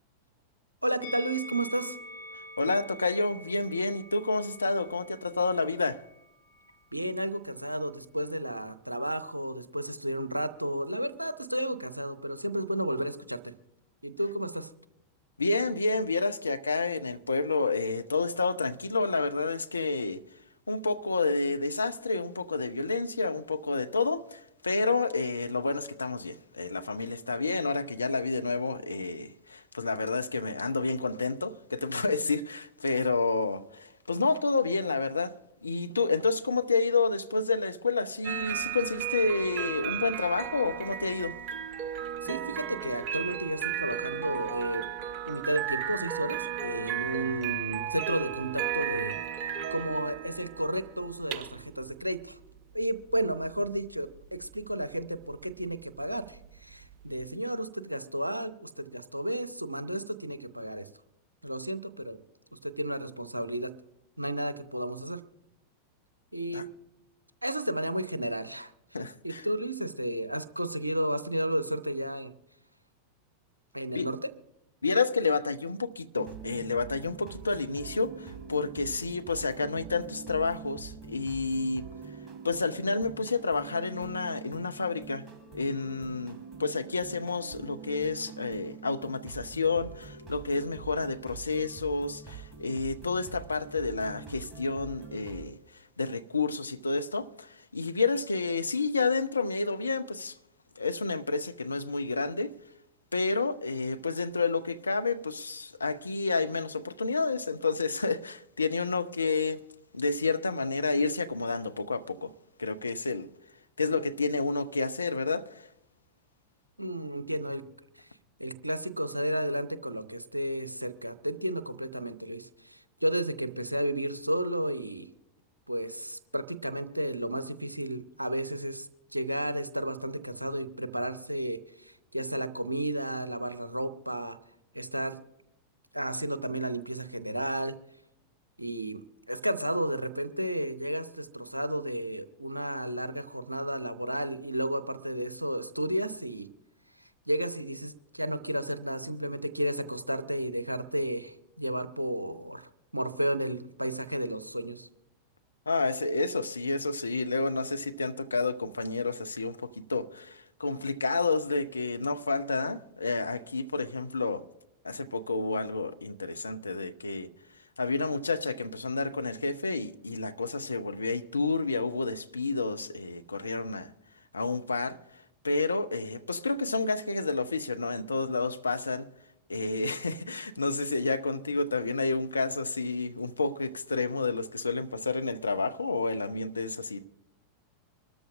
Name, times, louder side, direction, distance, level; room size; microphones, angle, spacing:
voice 1, 0.8-2.0 6.9-13.5 14.0-14.7 42.2-44.8 45.3-49.2 49.7-52.4 52.7-60.9 61.4-62.2 62.5-63.7 64.2-65.2 66.3-66.7 67.4-68.7 69.2-72.3 73.7-74.3 116.8-117.6 118.0-118.1 118.4-125.1 125.7-134.4 134.7-135.1 135.9-137.7 138.6-139.0 139.3-146.5 147.3-154.9, right 1 dB, 85° right, 0.7 m, -32 dB
Musical instrument, 1.0-6.2 6.5-6.7, left 1 dB, 50° left, 3.6 m, -46 dB
voice 2, 2.6-6.0 15.4-20.2 20.7-41.4 66.5-66.6 68.9-69.4 73.9-74.1 74.8-81.9 82.4-85.3 85.5-95.6 96.0-100.4 100.8-102.5 103.1-109.6 109.9-112.3 112.6-113.3 113.8-115.7 155.7-164.5 164.8-167.3 167.8-173.9 174.3-179.1 179.5-187.1, left 3 dB, 80° left, 0.6 m, -29 dB
sound 1, 38.2-57.3, right 9 dB, 40° right, 0.9 m, -35 dB
sound 2, 76.2-95.5, right 6 dB, 20° right, 2.8 m, -45 dB
24.0 x 13.0 x 2.5 m
figure-of-eight pair, 90°, 0 cm